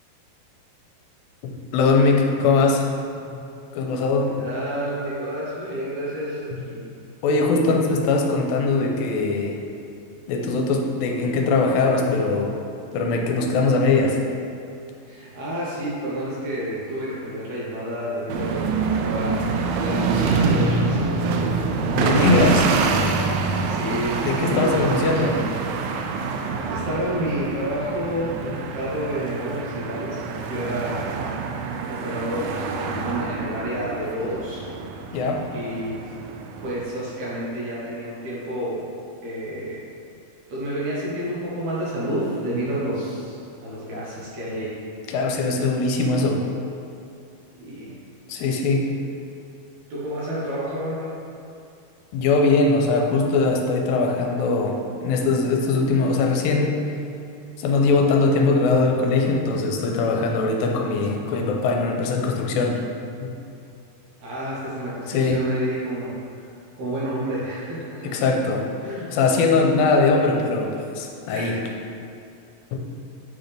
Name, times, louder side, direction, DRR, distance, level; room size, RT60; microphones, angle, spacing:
voice 1, 1.7-2.9 3.3-3.4 3.7-4.3 7.2-9.6 10.3-12.5 12.9-14.2 22.0-22.7 24.2-25.3 35.1-35.4 45.1-46.5 48.3-48.9 52.1-56.8 57.6-62.8 63.2-63.3 65.1-65.4 68.0-68.7 69.1-71.6 72.7-72.9, left 3 dB, 90° left, 1 dB, 2.4 m, -21 dB
voice 2, 4.4-6.9 15.0-21.5 23.7-25.5 26.7-31.2 31.9-34.7 35.5-36.0 36.6-38.9 39.2-39.8 40.5-44.8 47.6-48.0 49.9-51.2 64.2-66.4 66.8-68.2 68.8-69.1 70.0-70.1 71.3-71.7, equal, 60° right, -8 dB, 2.2 m, -30 dB
sound 1, 18.3-36.9, right 4 dB, 85° right, 2.3 m, -26 dB
8.8 x 4.0 x 3.4 m, 2.6 s
omnidirectional pair, 4.1 m